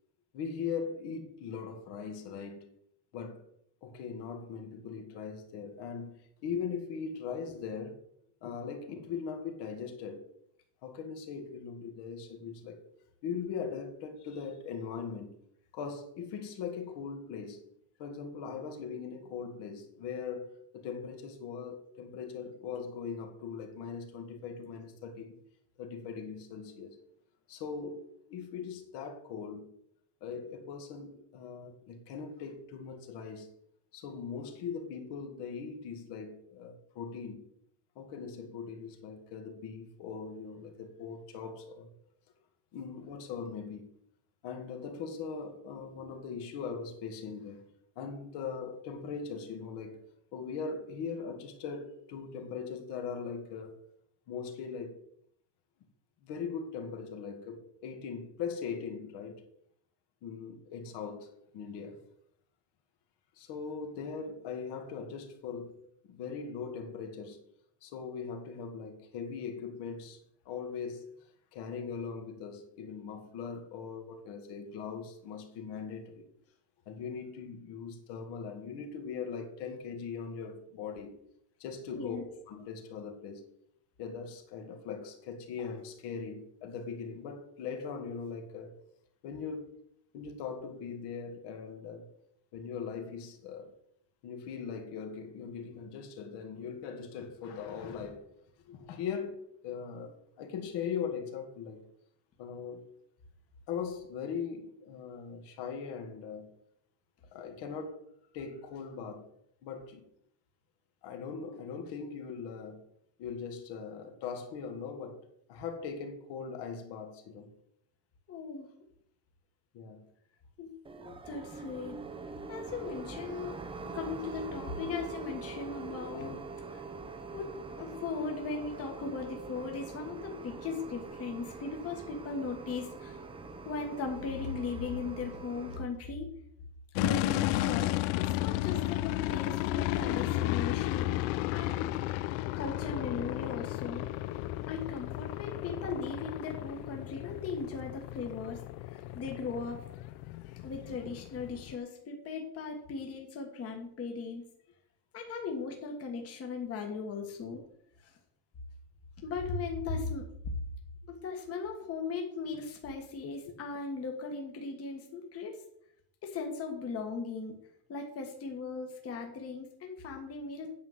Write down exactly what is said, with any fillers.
We here eat lot of rice, right? But okay, not many people eat rice there. And even if we eat rice there, uh, like it will not be digested. How can I say it will not be digested? Means like we will be adapted to that environment. Cause if it's like a cold place, for example, I was living in a cold place where the temperatures were temperature was going up to like minus twenty-five to minus thirty thirty five degrees Celsius. So if it is that cold, a, a person uh, like cannot take too much rice. So mostly the people they eat is like uh, protein. How can I say protein is like uh, the beef or you know like the pork chops or mm, whatsoever maybe. And uh, that was uh, uh, one of the issue I was facing there. And the temperatures, you know, like oh, we are here adjusted to temperatures that are like uh, mostly like very good temperature, like uh, eighteen plus eighteen, right? Mm, in South in India. So there I have to adjust for very low temperatures. So we have to have like heavy equipments always carrying along with us. Even muffler or what can I say, gloves must be mandatory. And you need to use thermal and you need to wear like ten kilograms on your body just to go Yes. one place to other place. Yeah, that's kind of like sketchy and scary at the beginning, but later on, you know, like uh, when you when you thought to be there and uh, when your life is uh, when you feel like you're ge- you're getting adjusted, then you'll be adjusted for the whole life. Here, uh, I can share you one example. Like uh, I was very uh, shy and uh, I cannot take cold bath, but I don't know. I don't think you will uh, you'll just uh, trust me or no, but I have taken cold ice baths. You know, Oh, yeah. that's sweet. As you mentioned, coming to the topic, as you mentioned about food, when we talk about the food, is one of the biggest difference because people notice when comparing living in their home country and abroad. It's not just about taste, but destination and culture memory also. And comfort when people live in their home country, when they enjoy the flavors they grow up with traditional dishes prepared by parents or grandparents and have emotional connection and value also. But when the, sm- the smell of homemade meal spices and local ingredients creates a sense of belonging, like festivals, gatherings, and family meals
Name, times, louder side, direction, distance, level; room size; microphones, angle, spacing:
voice 1, 0.3-2.7 3.1-3.4 3.8-8.0 8.4-10.3 10.8-12.8 13.2-15.3 15.7-17.7 18.0-25.3 25.8-27.0 27.5-29.7 30.2-33.5 33.9-37.5 38.0-41.9 42.7-43.9 44.4-47.7 48.0-50.0 50.3-53.8 54.3-54.9 56.2-59.4 60.2-62.0 63.4-65.8 66.1-67.4 67.8-70.2 70.5-71.1 71.5-76.3 76.9-81.1 81.6-82.2 82.5-83.5 84.0-88.7 89.2-89.8 90.1-92.1 92.5-93.7 94.2-98.3 98.7-100.1 100.4-101.8 102.4-102.9 103.7-106.5 107.3-108.0 108.3-109.3 109.6-110.1 111.0-112.8 113.2-117.5 119.7-120.1 126.0-126.3 162.5-162.6, left 6 dB, 60° left, 2.0 m, -40 dB
voice 2, 81.9-82.3 118.3-118.7 120.6-120.7 121.3-122.0 122.5-123.6 123.8-126.4 126.7-126.8 127.3-133.2 133.7-136.3 137.0-141.9 142.5-144.2 144.7-149.8 150.6-154.4 155.1-157.6 158.0-158.1 159.2-160.3 161.1-165.6 166.2-167.6 167.9-170.7, left 4 dB, 30° left, 1.6 m, -38 dB
sound 1, 120.8-135.8, right 4 dB, 10° right, 0.6 m, -44 dB
sound 2, 137.0-151.8, left 17 dB, 85° left, 0.6 m, -33 dB
9.3 x 5.6 x 8.0 m
cardioid pair, 175°, 46 cm